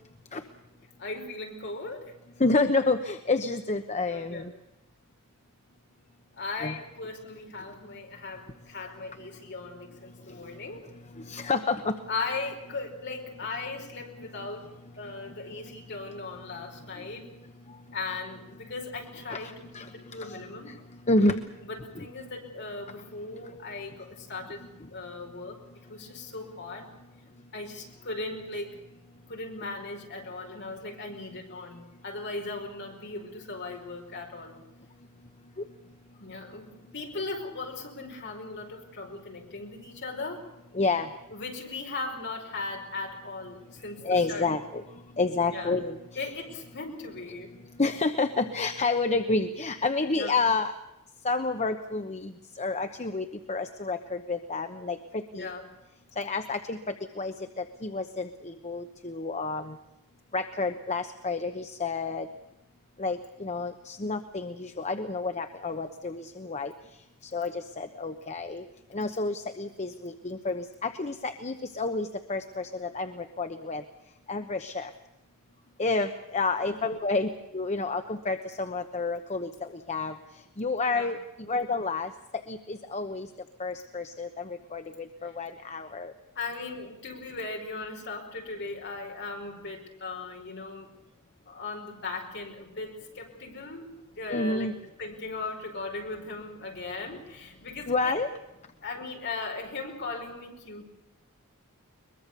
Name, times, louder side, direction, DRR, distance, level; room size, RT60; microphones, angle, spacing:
voice 1, 1.0-2.1 4.1-4.5 6.3-10.8 12.1-17.3 17.9-20.7 21.2-25.6 25.9-26.9 27.5-28.7 29.3-34.5 36.2-40.4 41.3-44.6 45.4-45.7 46.1-47.6 50.2-50.4 51.6-51.7 55.3-55.7 76.5-77.0 80.9-81.1 85.2-85.3 86.3-90.9 91.5-94.7 95.0-98.2 98.8-100.9, left 3 dB, 50° left, 2 dB, 5.0 m, -38 dB
voice 2, 2.4-4.5 6.6-6.7 11.2-11.9 19.3-19.4 19.7-19.9 20.2-20.4 20.7-20.8 21.1-21.4 40.7-41.1 44.0-44.8 45.2-46.0 47.8-50.7 51.2-52.3 52.6-55.5 56.2-59.7 60.3-62.3 63.0-66.7 67.3-68.6 68.9-73.8 74.3-74.9 75.8-77.3 77.5-80.1 80.6-81.2 81.5-82.1 82.5-83.3 83.6-86.1 94.3-94.7 97.9-98.3, left 3 dB, 30° left, 8 dB, 0.9 m, -29 dB
22.5 x 22.0 x 6.8 m, 0.93 s
head